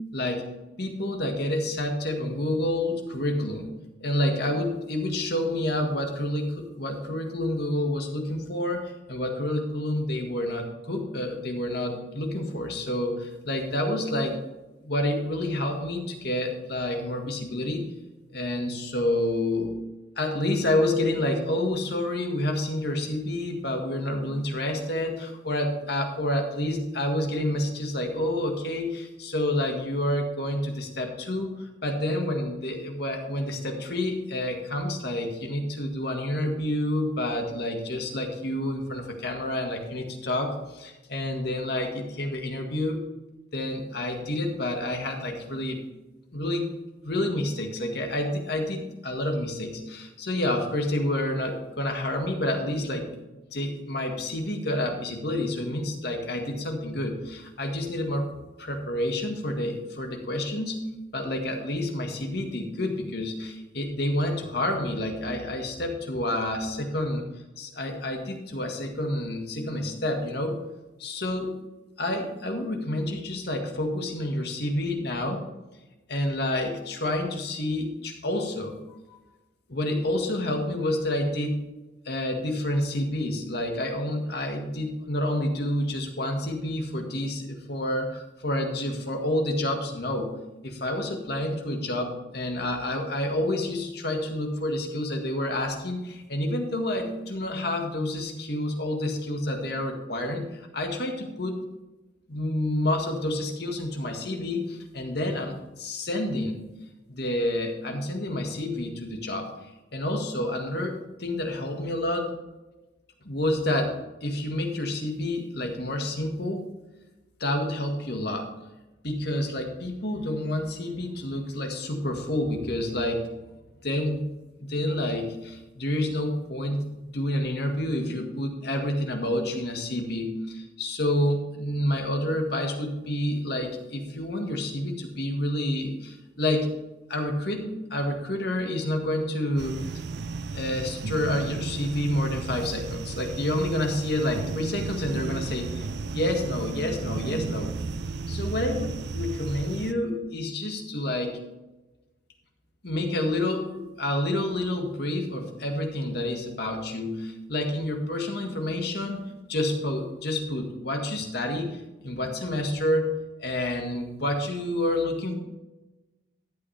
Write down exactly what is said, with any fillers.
like people that get accepted on Google curriculum, and like I would, it would show me up what curriculum what curriculum Google was looking for and what curriculum they were not go- uh, they were not looking for. So like that was like what it really helped me to get like more visibility. And so at least I was getting like, oh, sorry, we have seen your C V, but we're not really interested. Or at uh, or at least I was getting messages like, oh, okay, so like you are going to the step two, but then when the when, when the step three uh, comes, like you need to do an interview, but like just like you in front of a camera, and like you need to talk. And then like it came the interview, then I did it, but I had like really, really, really mistakes. Like I, I, did, I did a lot of mistakes. So yeah, of course they were not gonna hire me, but at least like they, my C V got a visibility, so it means like I did something good. I just needed more preparation for the for the questions, but like at least my C V did good because it, they wanted to hire me. Like I, I stepped to a second, I, I did to a second second step, you know. So I I would recommend you just like focusing on your C V now, and like trying to see also what it also helped me was that I did uh, different C Vs. Like I own, I did not only do just one C V for this for for a, j- for all the jobs. No, if I was applying to a job, and I, I I always used to try to look for the skills that they were asking. And even though I do not have those skills, all the skills that they are requiring, I try to put most of those skills into my C V, and then I'm sending the I'm sending my C V to the job. And also another thing that helped me a lot was that if you make your C V like more simple, that would help you a lot, because like people don't want C V to look like super full, because like then then like there is no point doing an interview if you put everything about you in a C V. So my other advice would be like if you want your C V to be really like a recruit a recruiter is not going to uh, stir out your C V more than five seconds. Like they're only gonna see it like three seconds, and they're gonna say yes, no, yes, no, yes, no. So what I would recommend you is just to like make a little a little little brief of everything that is about you. Like in your personal information, just put just put what you study in what semester and what you are looking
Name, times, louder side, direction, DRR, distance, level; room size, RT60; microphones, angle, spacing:
voice 1, 0.1-0.5 0.8-3.7 4.0-14.4 14.8-17.9 18.3-19.7 20.2-43.0 43.5-45.8 46.3-46.7 47.0-53.1 53.5-58.3 58.6-60.8 61.1-67.2 67.6-70.6 71.0-71.6 72.0-75.4 76.1-78.7 79.1-79.2 79.7-81.6 82.1-90.3 90.6-101.6 102.3-106.6 107.1-112.3 113.2-113.9 114.2-116.7 117.4-118.5 119.0-123.3 123.8-124.3 124.6-136.7 137.1-140.0 140.5-147.7 148.3-151.4 152.8-163.1 163.4-165.3, left 1 dB, 55° left, 3 dB, 1.8 m, -29 dB
sound 1, 139.6-149.9, right 3 dB, 55° right, 0.5 m, -34 dB
12.0 x 8.3 x 3.4 m, 1.1 s
head